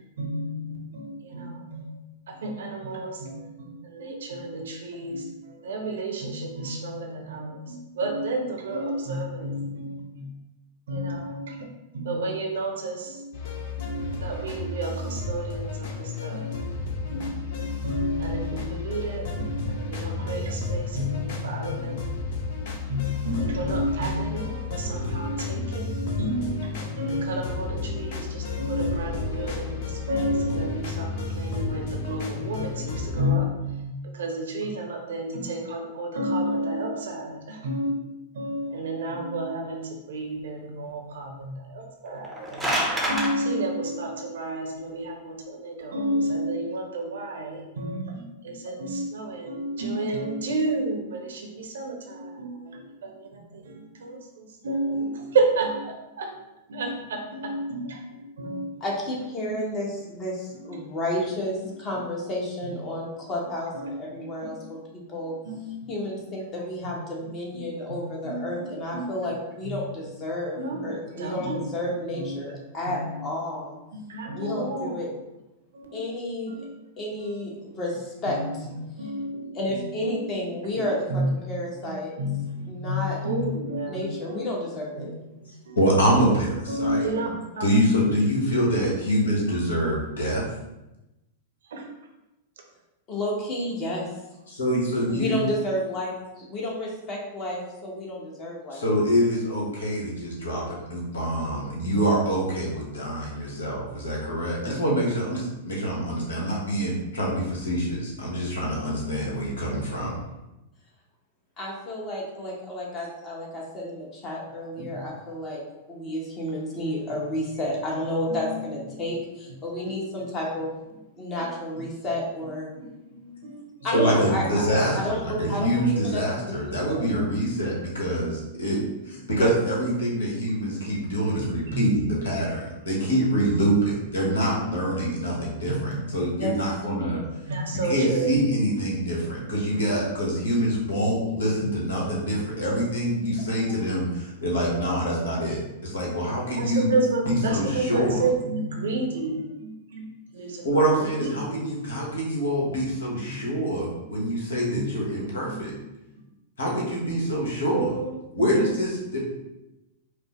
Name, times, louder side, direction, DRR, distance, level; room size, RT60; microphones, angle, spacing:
voice 1, 0.2-10.4 10.9-11.7 11.9-13.3 13.8-16.7 17.1-22.6 22.9-37.9 38.3-42.8 43.1-56.3 56.7-58.8 59.5-59.6 60.5-60.8 61.6-62.0 62.6-62.7 63.7-64.7 65.2-66.0 66.8-69.1 69.6-70.1 70.6-72.4 72.9-73.3 73.9-75.0 75.7-76.0 76.5-76.7 77.3-77.4 78.3-80.2 80.7-81.3 81.8-84.5 85.0-85.1 85.4-85.8 86.7-87.7 88.1-88.2 89.2-89.8 91.7-91.9 114.8-115.1 118.3-119.0 122.7-123.7 124.2-124.9 125.3-125.9 127.1-127.3 128.5-128.9 130.6-131.0 131.7-132.1 135.0-135.2 135.7-136.6 137.2-138.4 138.7-138.8 141.6-141.9 146.5-151.6 152.6-152.7 153.2-153.6 154.7-155.8 157.7-158.8, right 1 dB, 65° right, 2 dB, 0.7 m, -31 dB
sound 1, 13.3-33.2, left 3 dB, 50° left, 0.6 m, -32 dB
sound 2, 42.1-43.3, right 1 dB, 5° right, 0.8 m, -26 dB
voice 2, 58.8-64.8 65.1-65.3 65.9-73.8 74.3-75.1 75.9-76.5 77.0-78.4 78.9-79.1 79.5-82.1 82.7-83.2 83.9-85.1 93.1-94.1 95.1-98.8 111.6-115.6 115.9-120.7 121.2-122.7 123.8-124.6 124.9-127.1 129.4-129.5 136.4-136.5, left 1 dB, 30° left, -3 dB, 1.1 m, -31 dB
voice 3, 85.5-87.0 87.6-90.4 94.5-95.4 98.7-110.1 123.9-128.8 129.0-137.2 137.7-146.9 147.3-148.2 150.6-155.7 156.6-157.9 158.3-159.2, equal, 70° left, -3 dB, 1.1 m, -25 dB
5.0 x 2.0 x 3.0 m, 0.97 s
figure-of-eight pair, 95°, 0 cm